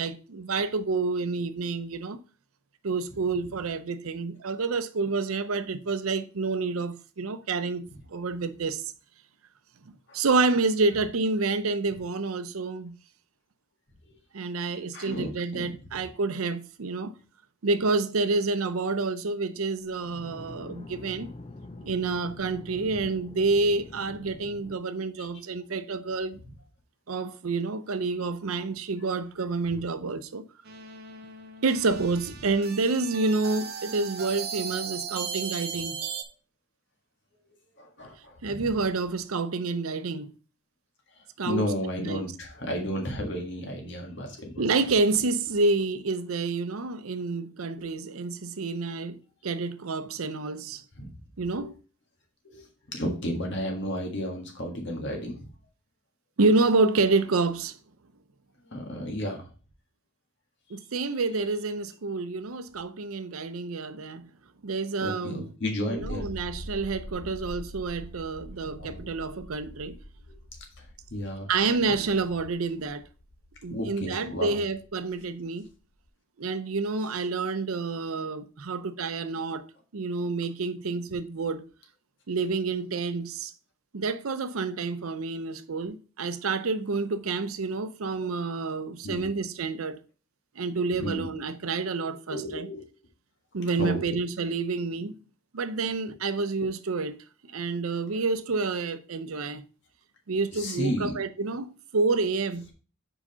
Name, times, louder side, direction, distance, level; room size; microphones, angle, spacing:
voice 1, 0.0-2.2 2.8-8.9 10.1-12.9 14.3-17.1 17.6-21.3 21.8-26.4 27.1-30.4 31.6-36.0 38.4-40.3 41.4-41.7 42.0-42.3 44.6-50.8 51.4-51.7 56.4-57.8 60.7-64.2 64.6-65.5 65.9-70.0 71.5-73.1 73.6-75.7 76.4-79.6 79.9-81.6 82.3-83.5 83.9-90.0 90.6-92.7 93.5-95.1 95.5-99.6 100.3-102.6, right 3 dB, 85° right, 0.6 m, -28 dB
voice 2, 14.9-15.8 37.8-38.7 41.4-44.6 47.8-47.9 51.0-51.1 51.5-51.7 52.4-52.6 52.9-55.5 58.7-59.5 65.0-66.3 68.8-69.1 71.1-71.5 71.8-71.9 73.7-74.6 89.0-89.3 90.9-91.3 92.0-92.9 93.8-94.2 100.5-101.1, equal, 55° left, 1.7 m, -33 dB
Piano Sounds, 19.8-24.8, left 2 dB, 30° left, 0.5 m, -45 dB
sound 1, 30.7-36.2, right 7 dB, 50° right, 0.8 m, -37 dB
distant explosion, 66.0-76.1, equal, 80° left, 1.1 m, -44 dB
4.9 x 4.9 x 5.5 m
head